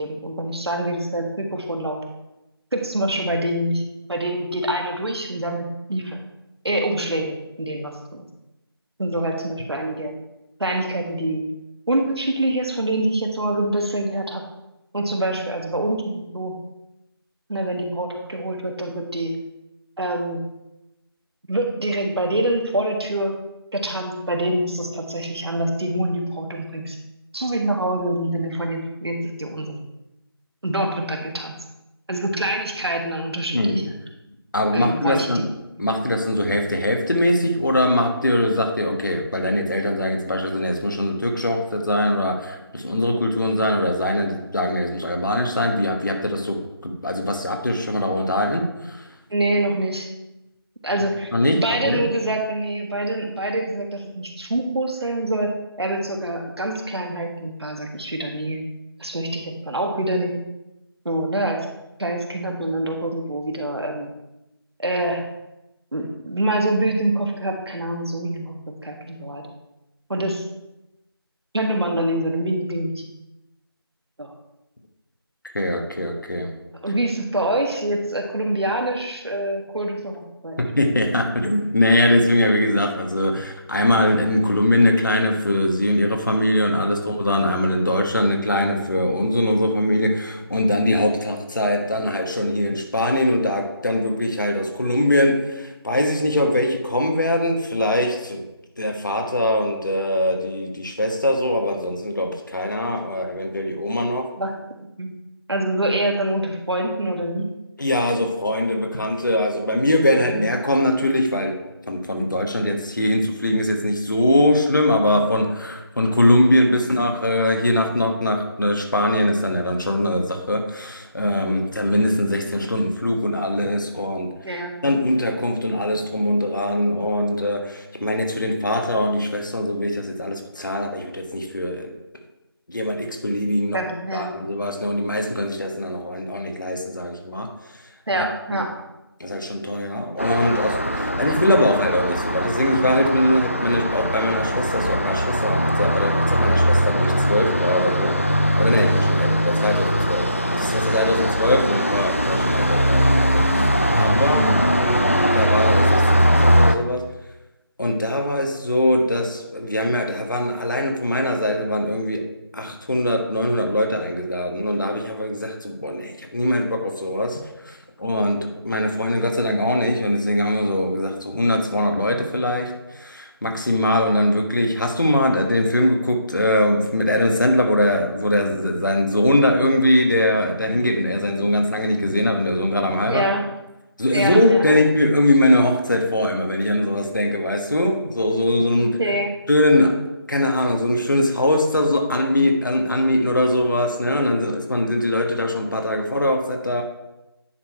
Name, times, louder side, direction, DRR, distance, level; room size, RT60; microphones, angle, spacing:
voice 1, 0.0-2.0 2.7-3.8 4.1-6.2 6.6-8.2 9.0-10.1 10.6-11.4 11.9-14.4 14.9-16.6 17.5-19.3 20.0-20.4 21.5-23.4 23.7-27.0 27.3-29.8 30.6-31.5 32.1-33.9 34.7-35.4 49.3-50.1 50.8-51.3 51.5-55.5 55.8-58.6 59.0-60.3 61.0-61.7 62.0-64.1 64.8-65.2 65.9-69.5 70.1-70.4 71.5-73.0 74.2-74.3 76.8-80.6 104.4-104.5 105.0-105.1 105.5-107.5 110.1-110.4 124.4-124.8 133.7-134.4 138.1-138.7 154.3-154.6 183.1-183.4 184.1-184.8 189.0-189.3, right 1 dB, 80° right, 3 dB, 1.6 m, -25 dB
voice 2, 33.5-33.8 34.5-35.5 35.8-49.0 51.3-52.0 75.5-76.5 80.8-98.4 98.8-104.3 107.8-111.6 111.9-124.3 124.8-131.9 132.7-133.8 134.1-137.5 138.1-138.6 139.2-148.2 148.6-153.7 153.9-155.0 155.3-157.0 157.8-162.2 162.5-183.2 184.0-189.0 189.5-189.9 190.3-196.8, left 1 dB, 50° left, 4 dB, 1.3 m, -21 dB
Traffic noise roadway noise, 140.2-156.7, equal, 30° left, 0.4 m, -20 dB
10.0 x 4.3 x 4.5 m, 0.95 s
figure-of-eight pair, 175°, 13 cm